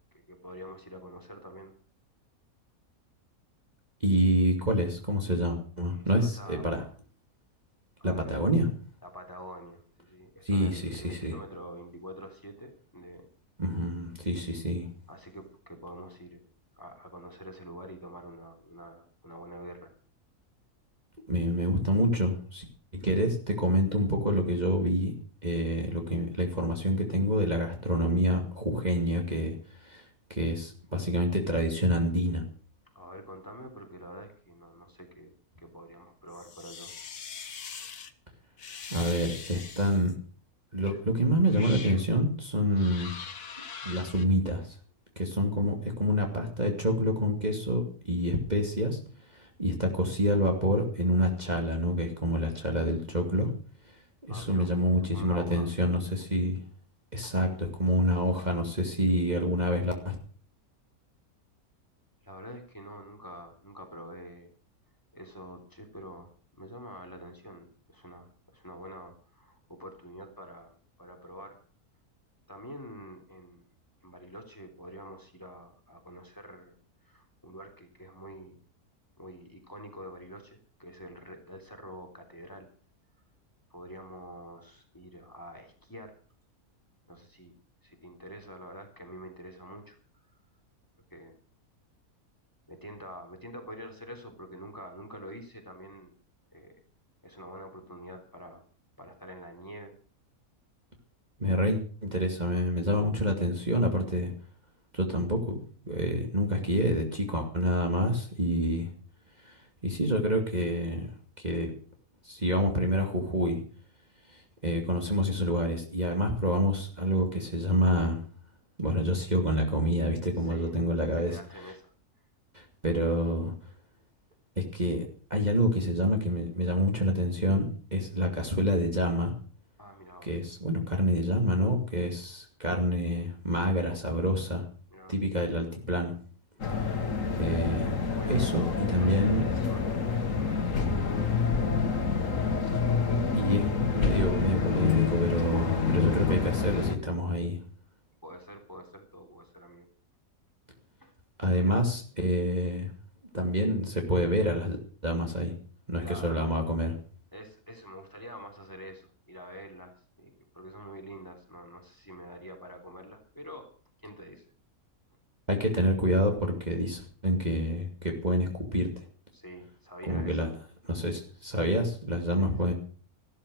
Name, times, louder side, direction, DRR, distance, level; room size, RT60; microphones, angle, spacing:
voice 1, 0.1-1.7 6.0-6.6 8.0-8.3 9.0-13.3 15.1-16.4 16.8-19.9 32.9-36.9 54.3-55.7 62.2-64.5 65.1-66.3 66.6-71.6 72.5-73.7 74.0-76.8 77.0-78.6 79.2-82.7 83.7-86.2 87.1-87.5 87.8-90.0 91.1-91.3 92.7-96.1 96.5-96.7 97.2-98.6 99.0-100.0 120.4-120.8 121.2-121.9 129.8-130.4 134.9-135.2 138.1-141.2 148.2-149.9 151.0-151.1 151.6-151.9 156.0-156.4 157.3-163.7 164.0-164.5 169.3-170.5 172.4-172.5, equal, 15° left, 5 dB, 3.4 m, -46 dB
voice 2, 4.0-6.8 8.0-8.7 10.4-11.4 13.6-14.9 21.3-22.6 22.9-25.1 25.4-32.4 38.9-40.2 40.7-43.2 43.8-44.8 45.2-49.0 49.3-53.5 54.3-56.6 57.1-60.2 101.4-104.3 104.9-108.9 109.4-109.6 109.8-111.7 112.2-113.6 114.3-118.2 118.8-121.4 122.5-123.5 124.6-129.3 130.3-134.6 135.1-136.2 136.7-136.8 137.4-138.0 138.3-138.6 138.9-139.5 143.3-143.7 143.9-147.6 151.4-152.9 153.3-154.8 155.0-155.5 155.9-157.0 165.5-168.9 170.1-170.5 170.9-172.7, equal, 30° right, 2 dB, 2.7 m, -27 dB
robot arms, 36.3-38.1 38.6-40.1 40.8-41.0 41.5-42.0 42.7-44.2, left 6 dB, 90° left, 1.8 m, -42 dB
sound 1, 136.6-147.0, left 5 dB, 60° left, 2.1 m, -27 dB
15.0 x 13.5 x 6.4 m, 0.41 s
omnidirectional pair, 1.6 m